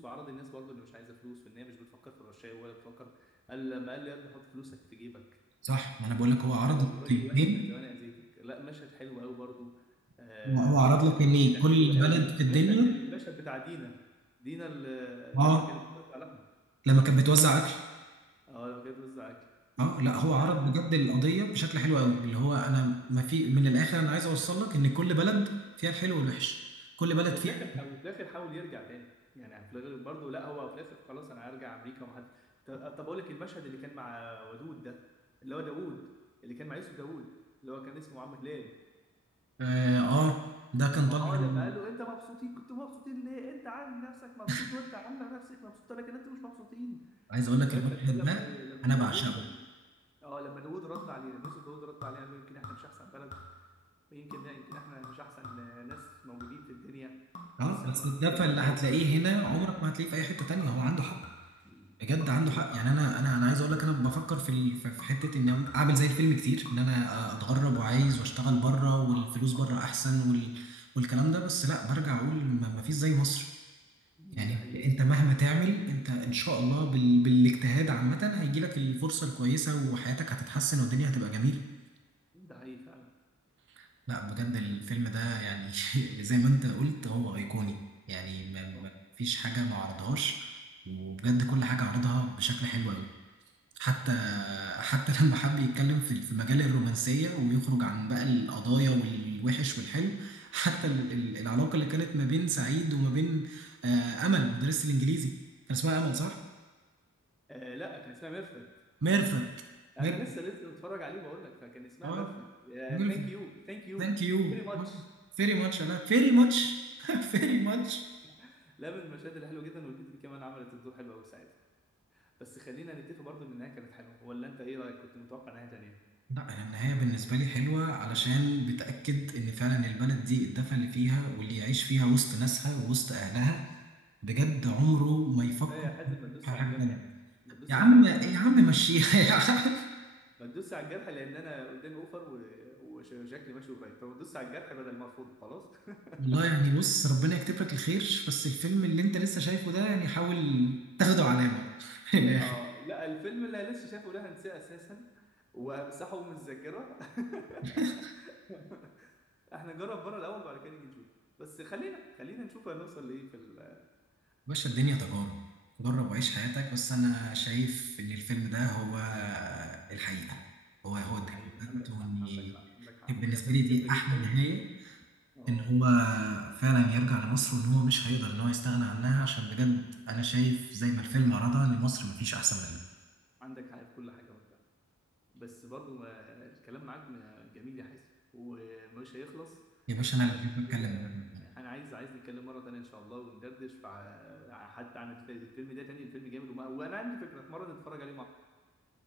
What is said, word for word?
بعرض الناس برضو اللي مش عايزه فلوس وان هي مش بتفكر في الرشاوي ولا بتفكر. قال لما قال لي يا ابني حط فلوسك في جيبك. صح، ما انا بقول لك هو عرض والراجل واقف من الطيبين. زمان اذيتك. لا مشهد حلو قوي برضو. هو آه عرض لك ان كل التحلية بلد في المشهد الدنيا. المشهد بتاع دينا. دينا اللي اللي كانت اه بتقطع لحمه. لما كانت بتوزع اكل. اه لما كانت بتوزع اكل. اه لا، هو عرض بجد القضيه بشكل حلو قوي، اللي هو انا ما في من الاخر انا عايز اوصل لك ان كل بلد فيها الحلو والوحش، كل بلد وفي فيها. الاخر حاول في الاخر حاول يرجع تاني يعني في الاخر برضه. لا هو في الاخر خلاص انا هرجع امريكا ومحد. طب طب اقول لك المشهد اللي كان مع ودود ده اللي هو داوود اللي كان مع يوسف داوود اللي هو كان اسمه عم هلال. اه آه، ده كان ما طالع اه لما قال له انت مبسوطين كنتوا مبسوطين ليه؟ انت عامل نفسك مبسوط وانت عامله نفسك مبسوطه لكن انتوا مش مبسوطين. عايز اقول لك المشهد ده المشهد لما ده لما انا داوود بعشقه. اه لما داوود رد عليه يوسف داوود رد عليه قال له يمكن احنا مش احسن بلد ويمكن يمكن احنا مش احسن ناس موجودين في الدنيا اه بس بس الدفع اللي المفروض. هتلاقيه هنا عمرك ما هتلاقيه في اي حته تانية، هو عنده حق، بجد عنده حق. يعني انا انا انا عايز اقول لك انا بفكر في ال- في في حته ان اعمل زي الفيلم كتير، ان انا اتغرب وعايز واشتغل بره والفلوس بره احسن وال والكلام ده، بس لا برجع اقول ما ما فيش زي مصر. دي يعني حقيقة. انت مهما تعمل انت ان شاء الله بال... بالاجتهاد عامه هيجي لك الفرصه الكويسه وحياتك هتتحسن والدنيا هتبقى جميله. ده حقيقي فعلا. لا بجد الفيلم ده يعني زي ما انت قلت هو ايقوني، يعني ما ما فيش حاجه ما عرضهاش، وبجد كل حاجه عرضها بشكل حلو قوي. حتى حتى لما حب يتكلم في في مجال الرومانسيه ويخرج عن بقى القضايا والوحش والحلو، حتى ال- ال- العلاقه اللي كانت ما بين سعيد وما بين آه، امل مدرسه الانجليزي، كان اسمها امل صح؟ آه لا كان اسمها ميرفت. ميرفت. انا لسه لسه بتفرج عليه بقول لك فكان اسمها اه ميرفت. ثانك ميرفت. يو ثانك يو ثانك يو فيري ماتش. فيري ماتش. انا فيري ماتش فيري ماتش. لا من المشاهد اللي حلوه جدا والبنت دي كمان عملت الدور حلو قوي ساعتها. بس خلينا نتفق برضه ان النهايه كانت حلوه ولا انت ايه رايك؟ كنت متوقع نهايه تانيه؟ لا انا النهايه بالنسبه لي حلوه علشان بتاكد ان فعلا البلد دي الدفى اللي فيها واللي يعيش فيها وسط ناسها ووسط اهلها بجد عمره ما لا يفكر يا حازم ما في تدوسش على حاجه الجرح. تانيه. ما يا تدوسش على عم الجرح. يا عم مشيها يا عم. ما تدوسش على الجرح لان انا قدامي اوفر و- وشكلي ماشي قريب فما تدوسش على الجرح بدل المرفوض خلاص. والله يعني بص ربنا يكتب لك الخير، بس الفيلم اللي انت لسه شايفه ده يعني حاول تاخده علامه من الاخر. اه لا الفيلم اللي أنا لسه شايفه ده هنساه اساسا وامسحه من الذاكره. احنا نجرب بره الاول بعد كده نيجي نشوف. بس خلينا خلينا نشوف هنوصل لايه في ال... باشا الدنيا تجارب، جرب وعيش حياتك، بس انا شايف ان الفيلم ده هو الحقيقه، هو هو ده حقيقي. عندك بجد، حق عندك واني حق عندك حق وهي بالنسبه لي دي بتتم احلى جدا. نهايه، ان اه هو فعلا يرجع لمصر وان هو مش هيقدر ان هو يستغنى عنها، عشان بجد انا شايف زي ما الفيلم عرضها ان مصر مفيش احسن منها. عندك حق في كل حاجه وبتاع. بس برضو آه، الكلام معاك م- جميل يا حازم ومش هيخلص. يا باشا انا اللي بحب اتكلم. وانا عايز عايز نتكلم مره تانية ان شاء الله وندردش فع- حتى عن الف- الفيلم ده تاني. الفيلم جامد وما- وانا عندي فكره في مره نتفرج عليه مع بعض.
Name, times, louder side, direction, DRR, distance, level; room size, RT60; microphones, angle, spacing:
voice 1, 0.0-5.3 6.6-9.8 10.2-14.0 14.4-16.5 18.5-19.5 20.4-20.8 27.3-35.0 35.4-36.1 36.4-37.4 37.6-38.8 41.0-47.1 47.6-49.7 50.2-53.4 54.1-57.2 57.6-59.7 61.6-62.0 74.2-74.9 82.3-83.1 88.7-88.9 107.5-108.7 110.0-114.2 114.5-115.1 118.2-121.5 122.1-126.0 135.5-137.1 137.5-138.3 140.4-146.4 152.4-155.1 155.5-157.9 158.1-159.1 159.5-161.1 161.4-163.9 171.1-174.3 175.4-175.7 183.4-184.5 185.3-188.0 188.3-189.6 190.1-198.2, equal, ahead, 2 dB, 0.6 m, -45 dB
voice 2, 5.6-7.7 10.4-12.9 15.3-15.7 16.8-17.8 19.8-26.6 27.0-27.6 39.6-40.4 40.7-41.7 44.5-44.7 47.3-48.4 48.8-49.4 57.6-61.2 62.0-73.4 74.4-81.6 84.1-87.8 88.1-88.9 89.2-90.5 90.9-93.1 93.8-105.3 105.7-106.4 109.0-109.5 110.0-110.2 112.0-112.3 112.9-113.3 114.0-114.9 115.4-118.0 126.3-133.6 134.2-136.1 136.4-137.0 137.7-139.8 146.2-152.5 157.8-157.9 164.5-165.4 165.8-170.4 170.8-172.6 173.1-175.0 175.5-182.8 189.9-191.4, right 2 dB, 55° right, 6 dB, 0.6 m, -28 dB
sound 1, 51.0-51.7 52.0-52.4 52.6-53.0 53.3-53.7 54.3-56.7 57.3-59.8 60.4-61.7 62.2-62.4 62.7-64.4 65.0-66.0 66.7-68.4 69.0-69.2 69.5-69.6, left 2 dB, 30° left, 1.0 m, -48 dB
7.7 x 7.0 x 4.6 m, 1.2 s
head